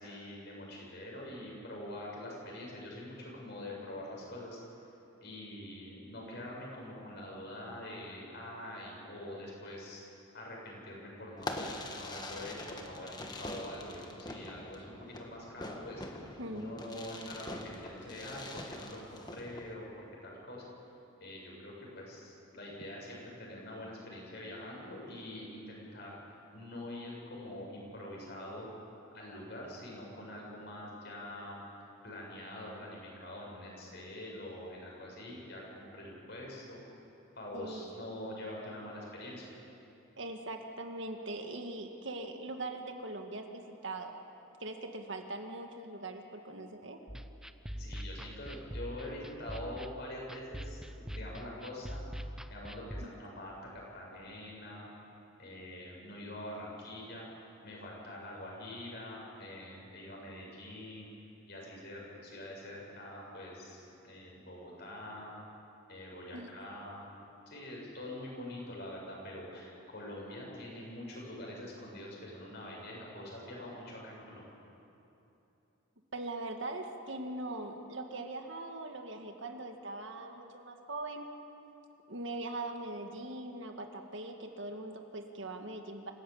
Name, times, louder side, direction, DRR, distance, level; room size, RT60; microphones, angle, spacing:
voice 1, 0.0-4.6 5.2-10.0 10.3-16.0 16.5-19.9 20.2-20.6 21.2-26.2 26.5-28.7 29.1-31.6 32.0-36.8 37.4-39.5 47.8-52.0 52.5-54.9 55.4-57.3 57.6-61.1 61.5-65.3 65.9-67.1 67.5-74.4, left 1 dB, 50° left, -3 dB, 7.3 m, -45 dB
Fireworks, 11.4-19.7, left 2 dB, 20° left, 1.5 m, -44 dB
voice 2, 16.4-16.8 37.5-38.2 40.2-44.2 44.6-47.0 53.0-53.1 66.3-66.5 76.1-81.3 82.1-86.1, right 2 dB, 60° right, 4 dB, 1.9 m, -41 dB
sound 1, 47.1-53.1, equal, 5° right, 0.6 m, -43 dB
27.0 x 16.5 x 8.7 m, 3.0 s
head